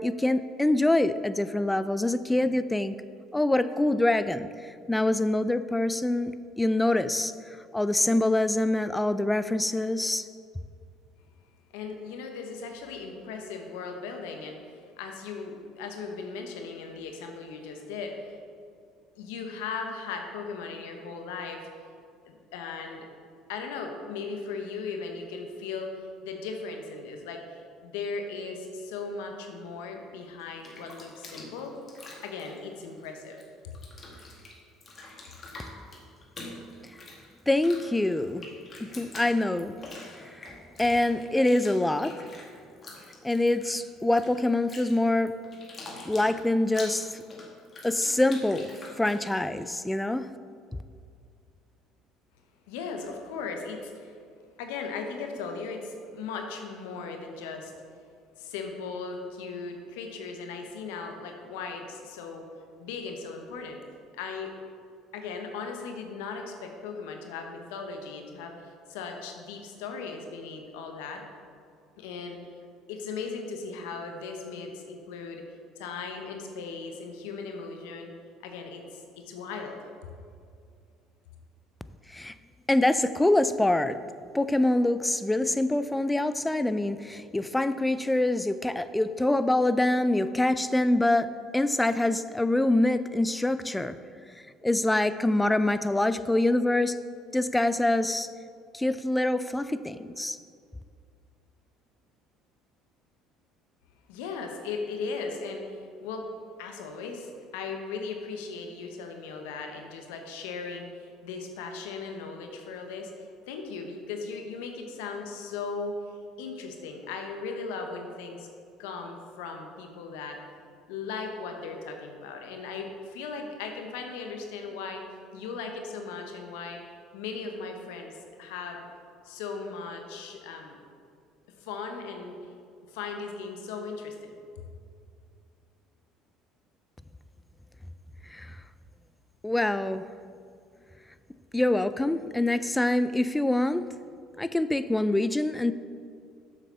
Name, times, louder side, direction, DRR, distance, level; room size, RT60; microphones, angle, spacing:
voice 1, 0.0-3.0 3.3-7.3 7.7-10.2 37.5-38.4 38.8-39.7 40.2-40.5 40.8-42.1 43.2-45.4 46.1-47.2 47.8-48.7 49.0-50.3 82.1-82.3 82.7-84.0 84.3-94.0 94.6-97.0 97.3-98.3 98.7-100.4 138.3-138.6 139.4-140.0 141.5-143.8 144.4-145.7, left 1 dB, 10° left, 13 dB, 0.4 m, -25 dB
voice 2, 11.7-18.4 19.2-21.7 22.3-23.1 23.5-31.8 32.2-33.7 52.7-54.2 54.6-57.7 58.4-62.5 62.8-63.8 64.1-64.6 65.1-68.5 68.9-71.2 72.0-72.4 72.9-75.5 75.8-78.1 78.4-79.8 104.1-106.3 106.6-116.0 116.4-118.5 118.8-120.4 120.9-125.0 125.3-126.8 127.1-128.9 129.2-130.8 131.5-132.4 132.9-134.4, left 4 dB, 85° left, 4 dB, 1.0 m, -38 dB
Bathtub (filling or washing), 30.4-33.4 33.7-49.7, left 2 dB, 35° left, 1.9 m, -46 dB
7.3 x 6.6 x 5.6 m, 2.3 s
supercardioid pair, 80°, 0 cm